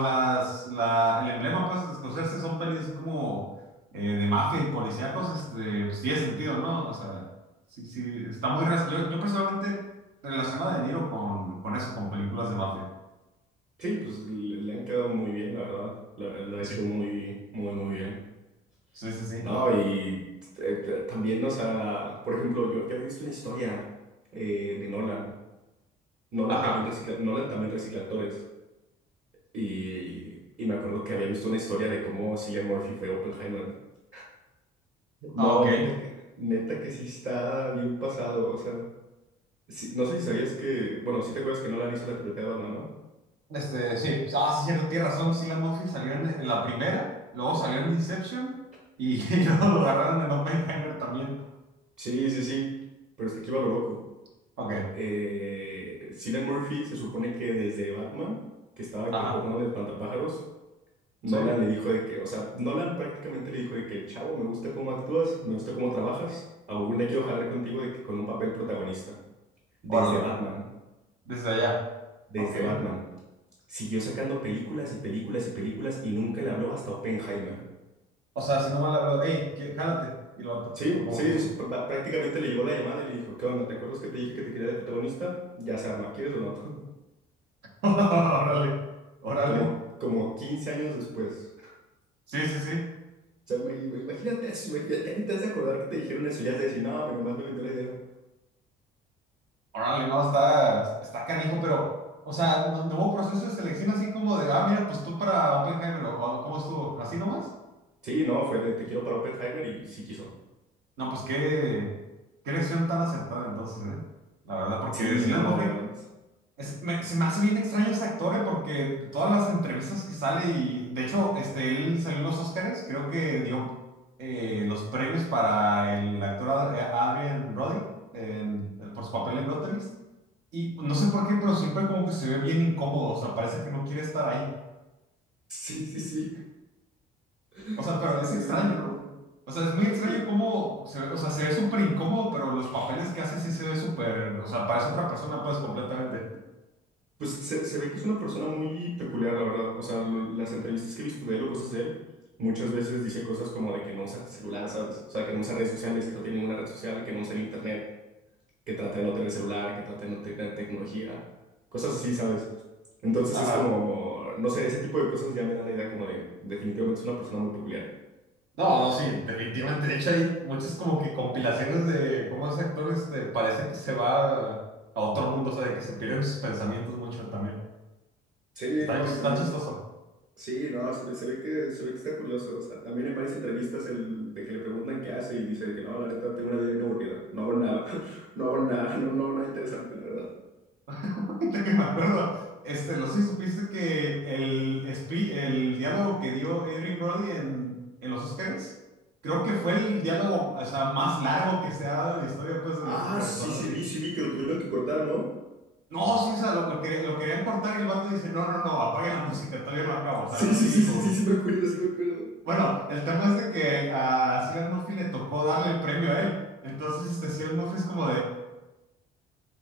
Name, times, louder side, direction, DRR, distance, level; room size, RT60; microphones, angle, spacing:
voice 1, 0.0-3.5 3.9-7.3 7.7-9.8 10.2-12.9 16.6-16.8 18.9-19.5 26.5-26.8 35.4-35.9 43.5-48.5 49.0-51.4 54.6-54.9 59.1-59.4 61.3-61.5 69.9-70.2 71.3-71.8 72.4-72.8 78.3-81.4 87.8-88.9 89.2-89.7 92.3-92.9 99.7-101.9 102.2-107.5 111.0-111.9 112.4-114.0 114.4-115.7 116.6-123.7 124.2-127.9 128.1-129.9 130.5-134.5 137.8-138.9 139.5-146.3 163.3-163.6 168.6-174.6 175.0-177.6 178.9-179.8 190.9-198.7 199.2-203.8 205.9-211.0 212.5-218.2, right 1 dB, 85° right, -1 dB, 1.0 m, -28 dB
voice 2, 13.8-18.2 19.4-20.2 20.5-23.8 24.3-25.3 26.3-28.4 29.5-33.7 34.1-34.2 35.2-35.9 36.4-38.8 39.7-42.9 52.0-52.7 53.2-54.0 54.9-58.4 58.8-60.4 61.2-66.4 66.7-69.2 69.8-70.7 72.3-73.0 73.7-77.6 80.7-86.8 89.5-89.7 90.0-91.5 93.5-98.0 108.0-110.3 114.9-115.9 135.5-136.3 137.5-139.0 140.1-140.2 147.2-151.9 152.4-157.8 158.7-161.2 161.7-162.5 163.0-167.9 178.5-179.5 180.4-190.3 202.8-205.3 210.3-212.3, right 1 dB, 45° right, -5 dB, 1.1 m, -30 dB
4.8 x 2.6 x 2.5 m, 1.0 s
cardioid pair, 110°, 17 cm